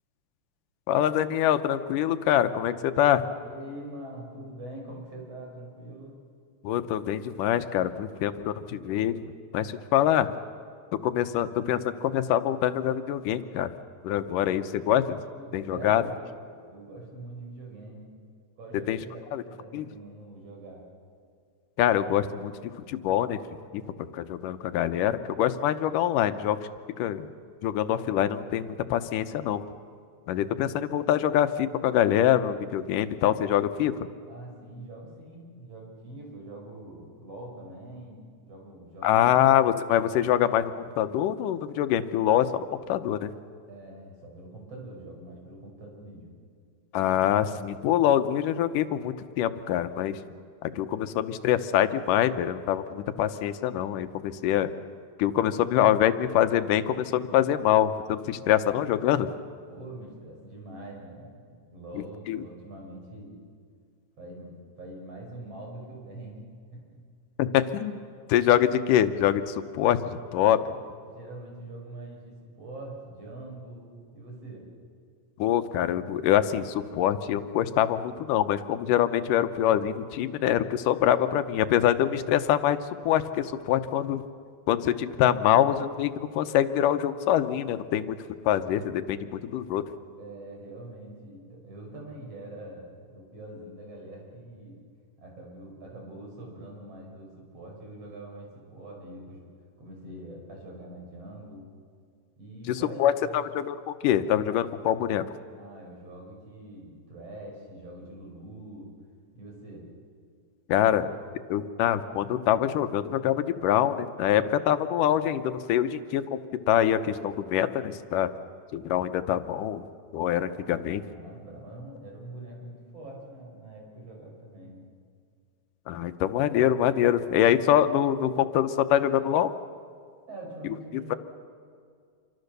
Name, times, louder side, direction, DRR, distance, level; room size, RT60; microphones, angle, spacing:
voice 1, 0.9-3.2 6.6-9.3 9.5-10.3 10.9-13.7 14.0-15.2 15.5-16.0 18.9-19.0 19.3-19.4 19.7-19.9 21.8-23.4 23.7-23.8 24.1-26.6 27.0-27.3 27.6-29.6 30.3-33.9 39.0-43.3 46.9-50.2 50.6-54.7 55.2-59.3 62.3-62.4 67.4-68.0 68.3-70.0 70.3-70.6 75.4-82.8 83.1-84.2 84.7-88.2 88.5-89.9 102.7-105.3 110.7-111.1 111.5-118.3 118.7-119.8 120.1-121.0 125.9-129.5 130.9-131.2, left 11 dB, 90° left, 10 dB, 2.5 m, -25 dB
voice 2, 3.4-6.2 15.3-16.3 16.7-18.2 18.6-20.9 34.3-39.5 43.7-46.3 59.7-63.4 64.2-66.4 66.7-67.0 70.5-74.7 90.2-94.8 95.2-99.5 99.8-101.7 102.4-103.4 105.6-108.9 109.3-109.9 121.0-124.9 130.3-131.2, right 1 dB, 50° right, -1 dB, 6.6 m, -44 dB
27.5 x 24.5 x 6.7 m, 2.1 s
omnidirectional pair, 3.6 m